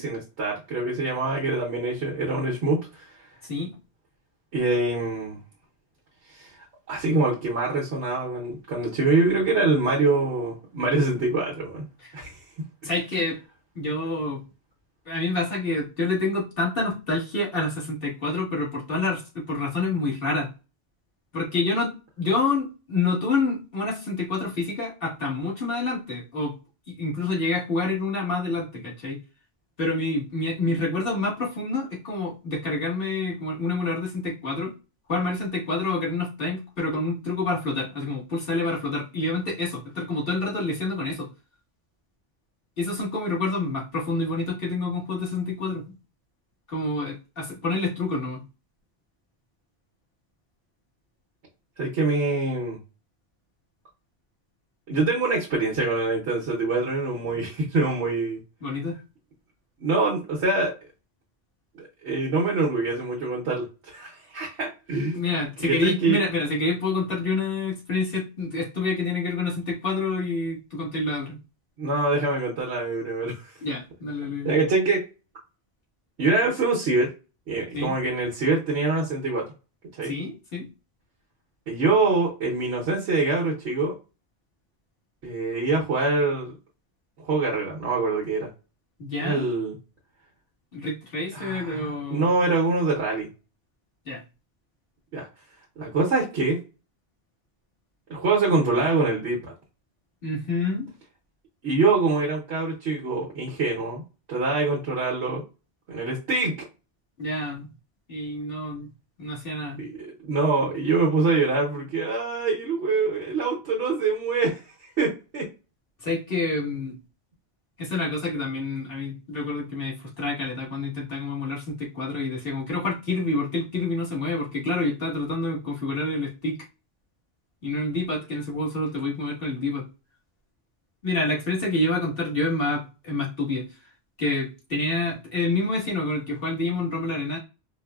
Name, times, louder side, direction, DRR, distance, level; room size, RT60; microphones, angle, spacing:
voice 1, 0.0-3.2 4.5-5.4 6.3-6.5 6.9-11.8 12.1-12.3 12.8-12.9 51.8-52.8 54.9-58.4 59.8-60.7 61.7-65.2 65.6-66.2 71.8-73.4 74.4-75.0 76.2-77.1 77.5-79.4 80.0-80.1 81.7-83.9 85.2-86.5 87.2-88.5 89.2-89.8 91.3-93.3 95.1-95.3 95.8-96.6 98.1-99.4 101.6-104.0 104.3-105.4 105.9-106.5 109.8-115.5, right 3 dB, 85° right, -5 dB, 1.2 m, -25 dB
voice 2, 12.8-13.4 13.7-14.4 15.0-20.5 21.3-26.5 26.9-29.2 29.8-34.7 35.1-41.3 42.8-45.8 46.7-48.4 58.6-59.0 65.1-71.4 73.6-74.6 77.7-77.9 80.0-80.7 89.0-89.5 90.7-92.2 94.0-94.2 100.2-100.9 107.2-107.7 108.1-108.9 109.2-109.8 116.0-116.9 117.8-126.6 127.6-129.9 131.0-133.6 134.2-137.4, left 2 dB, 60° left, -5 dB, 1.6 m, -28 dB
4.6 x 2.0 x 2.3 m, 0.30 s
omnidirectional pair, 1.1 m